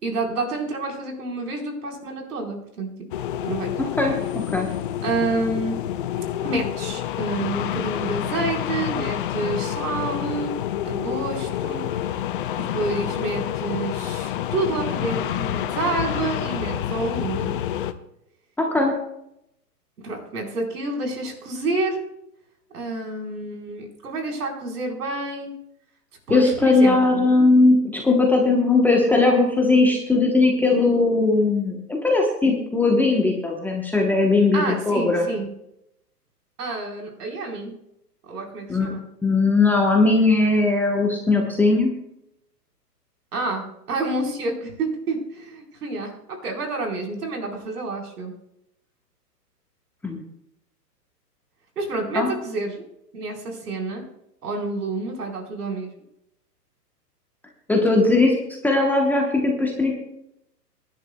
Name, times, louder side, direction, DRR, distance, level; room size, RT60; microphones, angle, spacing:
voice 1, 0.0-2.9 3.4-3.7 5.0-5.8 6.4-10.5 10.8-11.9 12.6-17.5 20.0-22.0 22.7-25.5 26.3-27.3 34.5-35.5 36.6-37.7 38.2-39.1 43.3-48.3 51.8-52.8 53.1-54.0 54.4-55.9, right 2 dB, 65° right, 1 dB, 4.3 m, -28 dB
sound 1, 3.1-17.9, left 11 dB, 35° left, 0.6 m, -28 dB
voice 2, 18.6-18.9 26.3-35.3 38.7-38.9 39.2-41.9 50.0-50.2 52.1-52.3 57.7-58.3 58.6-59.9, left 3 dB, 5° left, 0 dB, 0.9 m, -19 dB
23.5 x 10.5 x 2.2 m, 0.80 s
hypercardioid pair, 130°, 49 cm